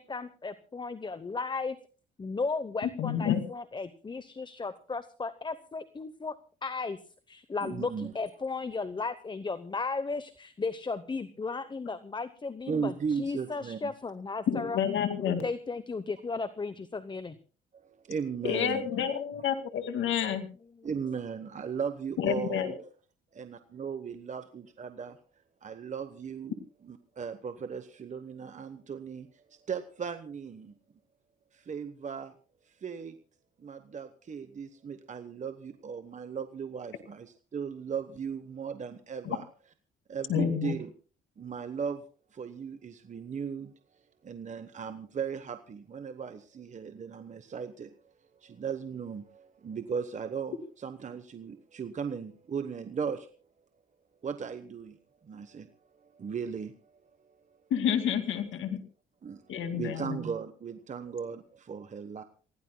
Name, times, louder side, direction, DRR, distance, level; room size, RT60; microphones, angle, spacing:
voice 1, 0.0-1.8 2.2-6.3 6.6-7.0 7.3-14.8 15.2-17.4 20.7-20.9, left 4 dB, 25° left, 13 dB, 0.9 m, -35 dB
voice 2, 3.0-3.4 14.5-15.5 18.4-20.5 22.2-22.8 39.3-39.4 40.3-40.8 57.7-58.8 59.5-60.2, left 8 dB, 80° left, 8 dB, 2.3 m, -29 dB
voice 3, 7.6-8.1 12.7-13.9 17.8-18.8 20.8-22.7 23.4-25.2 25.6-26.6 26.8-30.7 31.5-32.3 32.7-33.2 33.6-39.5 40.1-40.9 41.4-42.0 42.3-43.7 44.2-47.9 48.4-53.3 54.2-55.0 55.2-55.7 56.0-56.7 59.2-62.2, right 6 dB, 40° right, 9 dB, 1.1 m, -37 dB
28.0 x 17.0 x 2.3 m, 0.39 s
cardioid pair, 90°, 20 cm